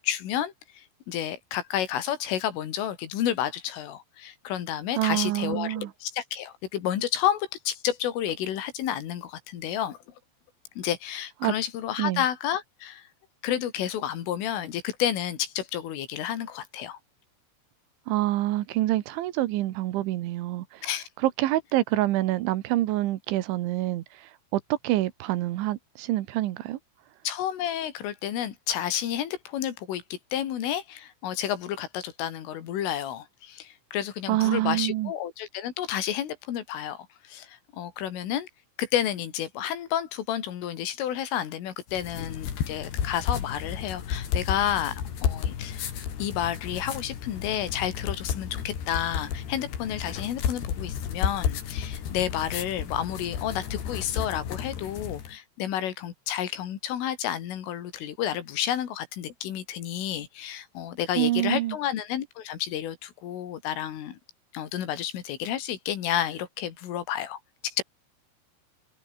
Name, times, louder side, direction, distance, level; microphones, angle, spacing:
voice 1, 0.0-10.0 10.8-13.1 13.4-17.0 20.8-21.0 27.3-38.5 38.8-45.8 46.2-64.2 64.5-67.8, left 10 dB, 85° left, 5.1 m, -31 dB
voice 2, 5.0-5.9 11.4-11.5 12.0-12.2 18.1-20.9 21.2-26.8 34.3-35.1 61.2-61.8, right 15 dB, 75° right, 3.5 m, -26 dB
Pen On Paper, 41.9-55.4, left 8 dB, 60° left, 5.1 m, -32 dB
omnidirectional pair, 5.6 m